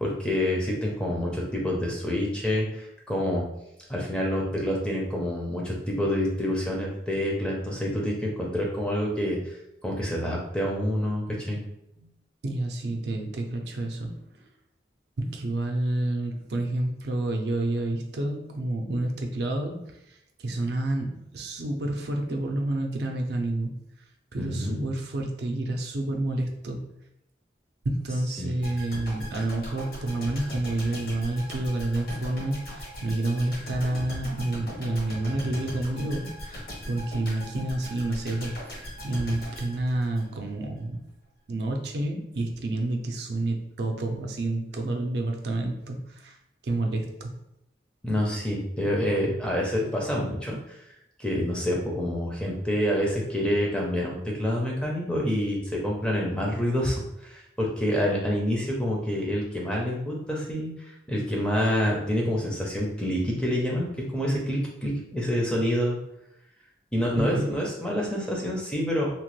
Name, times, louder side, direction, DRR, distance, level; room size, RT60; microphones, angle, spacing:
voice 1, 0.0-3.4 3.9-9.5 9.8-11.6 24.4-24.8 28.4-28.7 48.0-50.8 51.2-63.9 64.1-66.0 66.9-69.1, equal, 5° left, -2 dB, 0.5 m, -27 dB
voice 2, 12.4-14.4 15.2-23.8 24.3-26.8 27.8-41.0 41.5-46.4 46.6-47.3 67.2-67.5, right 2 dB, 70° right, 2 dB, 0.5 m, -29 dB
sound 1, 28.6-40.6 40.9-41.1, equal, 55° left, 0.9 m, -39 dB
3.0 x 2.1 x 3.0 m, 0.82 s
head